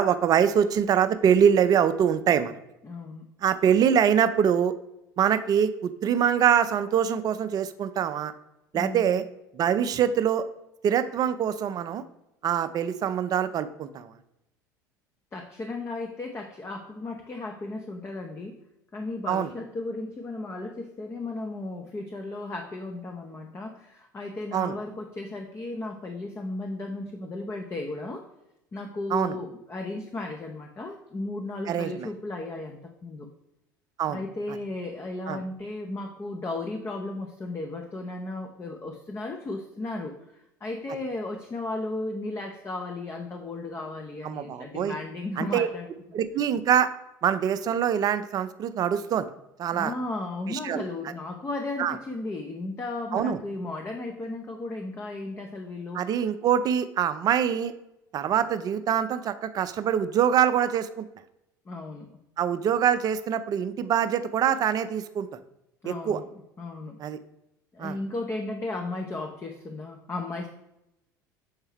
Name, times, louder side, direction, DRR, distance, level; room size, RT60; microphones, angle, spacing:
voice 1, 0.0-2.6 3.4-4.7 5.2-8.3 8.7-9.2 9.5-10.5 10.8-12.0 12.4-14.2 19.3-19.5 24.5-24.8 29.1-29.4 31.7-32.1 34.0-34.2 35.3-35.4 44.2-45.0 45.4-45.7 46.1-46.9 47.2-49.3 49.6-49.9 50.5-50.9 51.8-52.0 53.1-53.4 55.9-57.7 58.1-61.0 62.4-65.3 65.8-66.2 67.0-67.2 67.8-68.0, right 8 dB, 35° right, 12 dB, 0.5 m, -24 dB
voice 2, 2.8-3.3 8.7-9.2 15.3-18.5 18.9-28.2 28.7-33.3 34.1-46.2 49.7-56.1 61.7-62.1 65.8-66.3 66.6-67.0 67.7-70.5, left 2 dB, 25° left, 3 dB, 0.7 m, -35 dB
7.1 x 4.4 x 3.4 m, 0.87 s
figure-of-eight pair, 65°, 11 cm